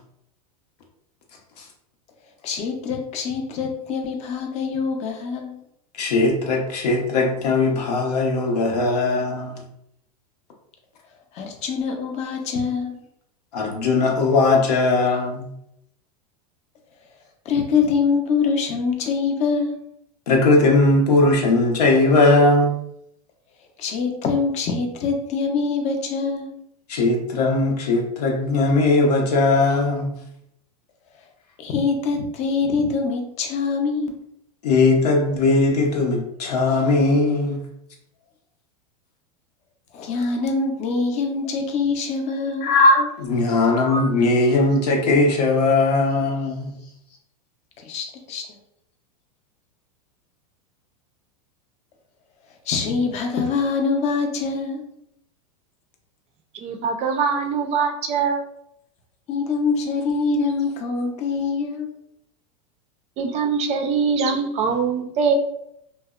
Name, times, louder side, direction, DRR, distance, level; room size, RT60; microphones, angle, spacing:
voice 1, 2.4-5.6 11.3-13.0 17.5-19.8 23.8-26.6 31.6-34.1 39.9-42.7 47.8-48.5 52.7-54.9 59.3-61.9, left 4 dB, 35° left, 3 dB, 0.5 m, -24 dB
voice 2, 6.0-9.6 13.5-15.5 20.3-22.8 26.9-30.1 34.6-37.6 42.6-46.7, left 2 dB, 85° left, 1 dB, 0.7 m, -19 dB
voice 3, 56.6-58.5 63.2-65.3, right 5 dB, 35° right, 4 dB, 0.4 m, -22 dB
2.7 x 2.0 x 2.3 m, 0.77 s
hypercardioid pair, 120°, 20 cm